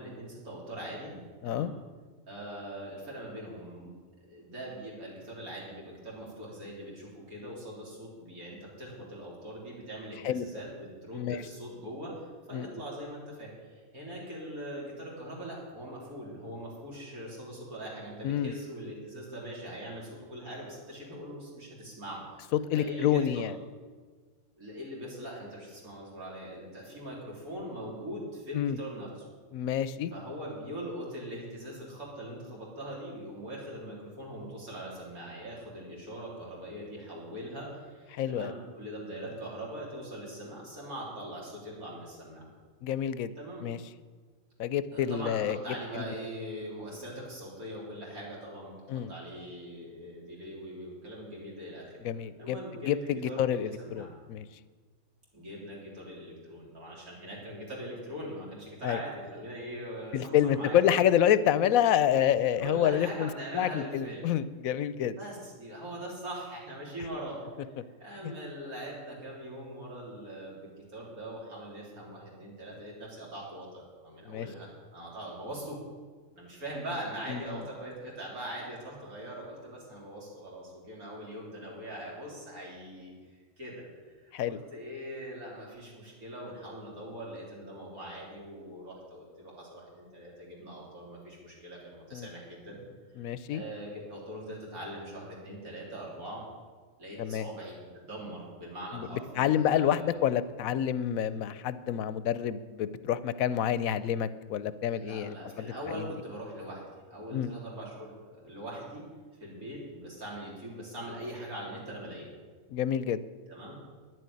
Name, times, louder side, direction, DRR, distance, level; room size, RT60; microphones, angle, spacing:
voice 1, 0.0-1.7 2.3-3.9 4.2-23.5 24.6-29.1 30.1-42.4 43.4-43.6 44.9-52.0 52.4-54.1 55.3-61.0 62.3-64.3 65.2-67.4 67.6-75.8 76.3-83.1 83.6-83.8 84.2-92.8 93.1-96.4 97.0-100.3 104.8-106.8 107.1-109.0 109.4-112.3 113.5-113.8, right 1 dB, 80° right, -4 dB, 4.1 m, -42 dB
voice 2, 22.7-23.5 28.5-28.8 29.5-30.1 38.1-38.5 42.8-43.3 43.6-43.8 44.6-45.6 45.9-46.1 48.9-49.1 52.0-52.6 52.9-54.5 58.8-59.0 60.1-65.2 68.2-68.3 74.3-74.5 77.3-77.6 84.3-84.6 92.1-92.3 93.2-93.6 97.2-97.5 98.9-105.7 105.9-106.1 107.3-107.5 112.7-113.2, left 10 dB, 75° left, 15 dB, 1.0 m, -28 dB
10.0 x 7.9 x 9.7 m, 1.5 s
omnidirectional pair, 1.5 m